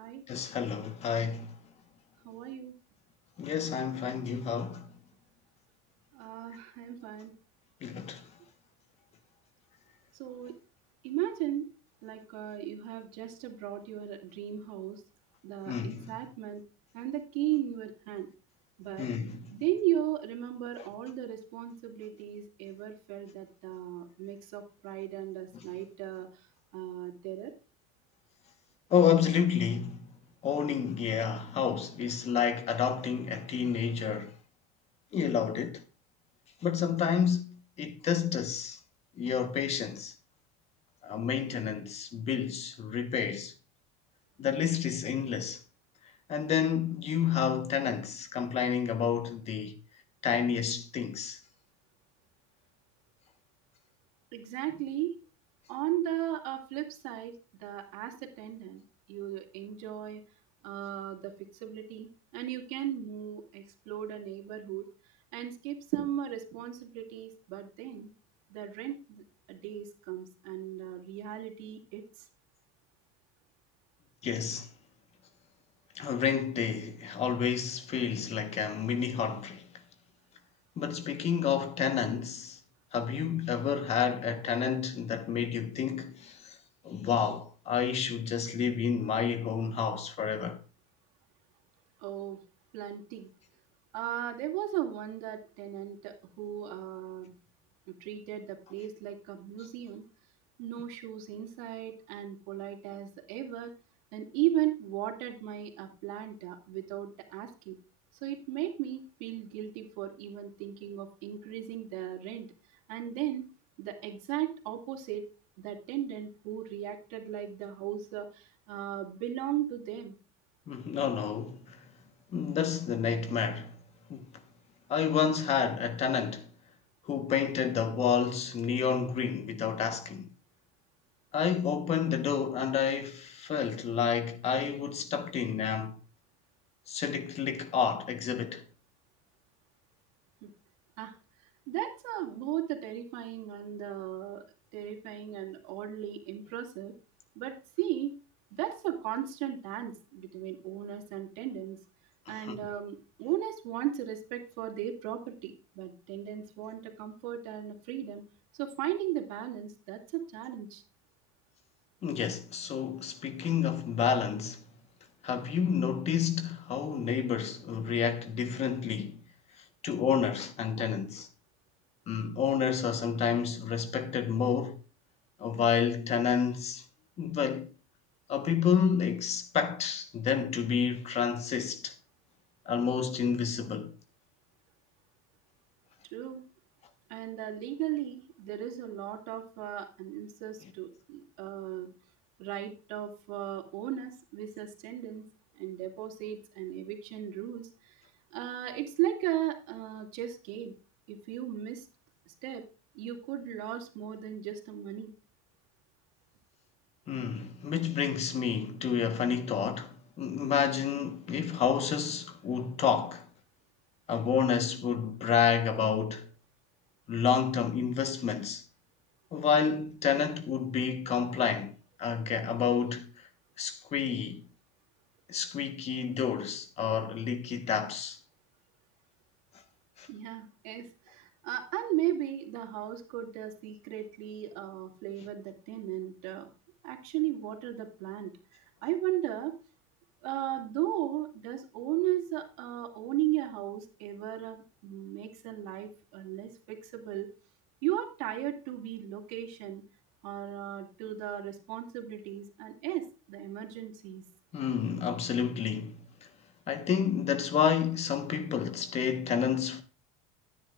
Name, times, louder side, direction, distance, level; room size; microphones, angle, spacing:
voice 1, 0.3-1.5 3.4-4.9 7.8-8.3 15.7-16.1 19.0-19.5 20.8-20.9 25.5-25.6 28.9-30.1 30.4-34.3 35.1-35.8 36.6-38.8 39.2-40.1 41.0-43.5 44.4-45.6 46.3-49.8 50.2-51.4 74.2-74.7 75.9-79.7 80.8-82.6 82.9-86.6 86.8-90.6 120.7-121.9 122.3-123.8 124.1-124.4 124.9-126.5 127.1-130.3 131.3-136.0 136.9-138.6 152.3-152.6 162.0-164.7 165.2-169.2 169.8-171.3 172.1-174.8 175.4-176.8 177.2-177.7 178.3-181.9 182.7-183.9 207.1-213.3 214.1-216.3 217.1-218.6 219.3-223.1 223.6-224.4 225.3-228.2 230.0-230.1 254.5-256.0 256.7-259.8, left 7 dB, 35° left, 1.3 m, -30 dB
voice 2, 2.2-2.8 6.1-7.3 10.1-10.5 11.0-11.7 12.0-15.0 15.4-16.6 16.9-18.3 18.8-19.1 19.5-26.3 26.7-27.5 54.3-55.1 55.7-57.3 57.6-60.2 60.6-64.9 65.3-68.1 68.5-69.2 69.5-72.0 92.0-92.4 92.7-93.3 93.9-97.3 97.9-100.0 100.6-103.7 104.1-107.8 108.2-112.5 112.9-113.5 113.8-115.3 115.6-120.1 140.4-140.5 141.0-141.2 141.7-144.4 144.7-146.9 147.4-148.2 148.5-151.8 152.3-158.2 158.6-160.8 186.1-186.4 187.1-191.9 192.4-195.2 195.6-197.9 198.3-200.7 201.1-201.9 202.3-202.6 202.9-205.1 230.1-236.5 236.8-238.3 238.8-239.6 240.2-247.3 247.8-249.8 250.2-254.2, right 13 dB, 75° right, 2.5 m, -36 dB
12.5 x 9.9 x 2.5 m
supercardioid pair, 125°, 18 cm